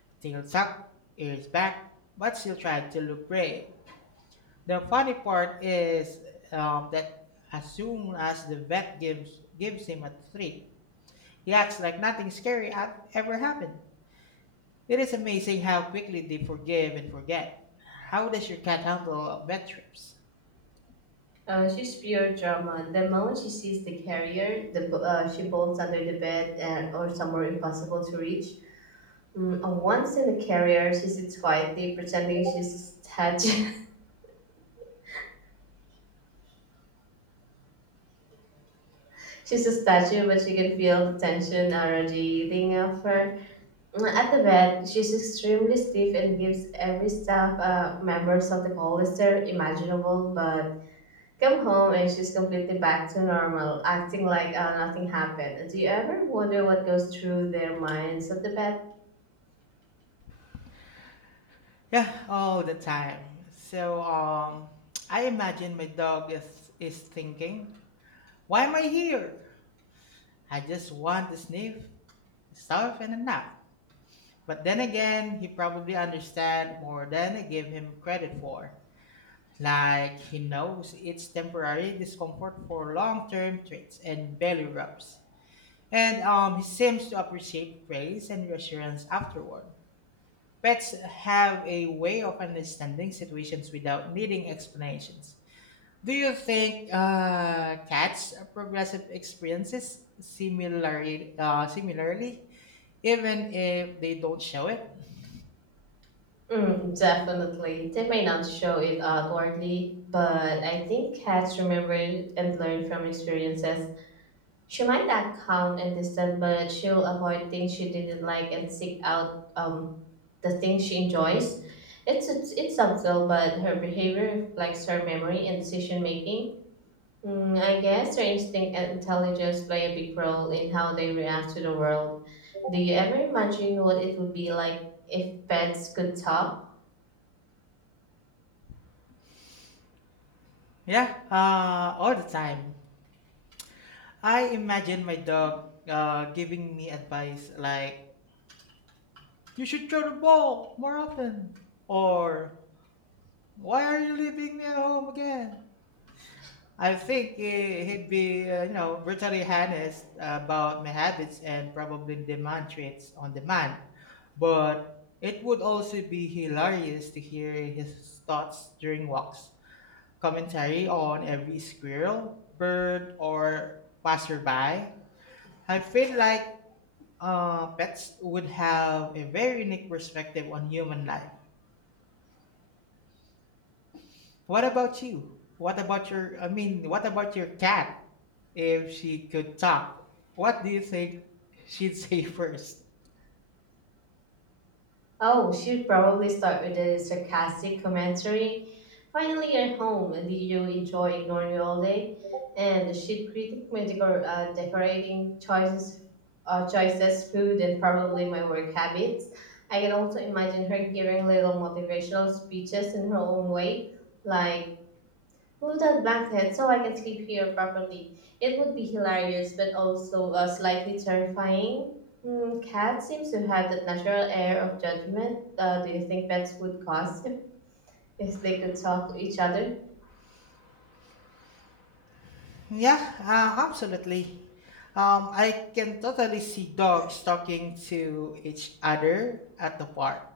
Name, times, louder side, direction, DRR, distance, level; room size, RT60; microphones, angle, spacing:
voice 1, 0.2-0.7 1.2-1.7 2.2-4.0 4.7-7.0 7.5-10.1 10.3-10.5 11.5-13.8 14.9-17.5 17.9-20.1 60.7-61.2 61.9-64.7 65.1-66.5 66.8-67.7 68.1-68.2 68.5-69.3 70.5-71.7 72.6-73.4 74.5-78.7 79.1-79.3 79.6-85.2 85.9-89.6 90.6-95.7 96.0-99.9 100.2-102.8 103.0-104.8 105.2-105.4 139.4-139.7 140.9-142.7 143.7-145.6 145.9-147.9 149.6-151.5 151.9-152.5 153.6-155.6 156.2-156.5 156.8-164.8 165.2-167.9 168.3-172.3 172.6-173.7 174.0-174.9 175.2-176.4 177.2-181.3 184.1-185.2 185.6-187.8 188.6-189.8 190.4-191.1 191.6-192.7 232.3-234.3 234.6-239.7 240.0-240.2, left 5 dB, 60° left, 7 dB, 0.9 m, -29 dB
voice 2, 21.5-29.0 29.3-33.8 35.0-35.2 39.1-43.6 43.9-50.6 51.1-58.7 106.5-114.1 114.7-119.2 119.6-119.9 120.4-126.5 127.2-134.7 135.1-135.2 135.5-136.5 145.4-145.5 156.4-156.5 195.2-205.9 206.5-209.1 209.3-213.8 214.2-214.6 215.6-218.0 218.4-221.9 222.2-225.3 225.6-227.1 228.2-229.7, right 2 dB, 85° right, 0 dB, 5.3 m, -27 dB
11.0 x 11.0 x 3.0 m, 0.65 s
omnidirectional pair, 2.3 m